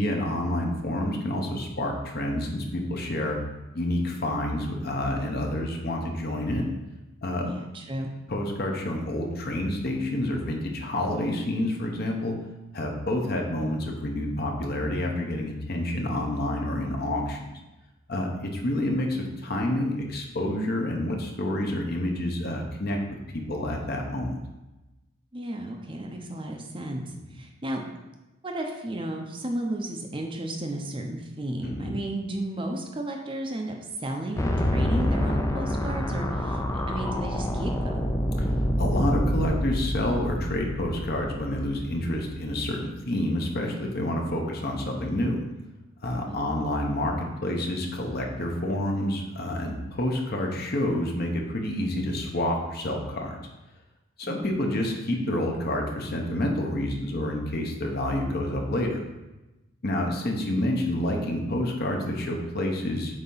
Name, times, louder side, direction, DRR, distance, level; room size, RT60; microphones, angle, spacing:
voice 1, 0.0-3.4 3.7-6.7 7.2-7.5 8.3-12.3 12.7-17.5 18.1-23.0 23.3-24.4 27.3-27.4 31.6-31.9 38.4-45.4 46.0-53.4 54.2-59.0 59.8-63.1, left 1 dB, 50° left, 1 dB, 1.0 m, -28 dB
voice 2, 7.4-8.1 25.3-27.0 27.3-27.8 28.4-38.1 46.3-46.5 54.2-54.4, right 1 dB, 25° right, 2 dB, 0.6 m, -33 dB
sound 1, 34.4-42.4, equal, 15° left, 0.4 m, -27 dB
8.0 x 2.9 x 5.5 m, 1.0 s
head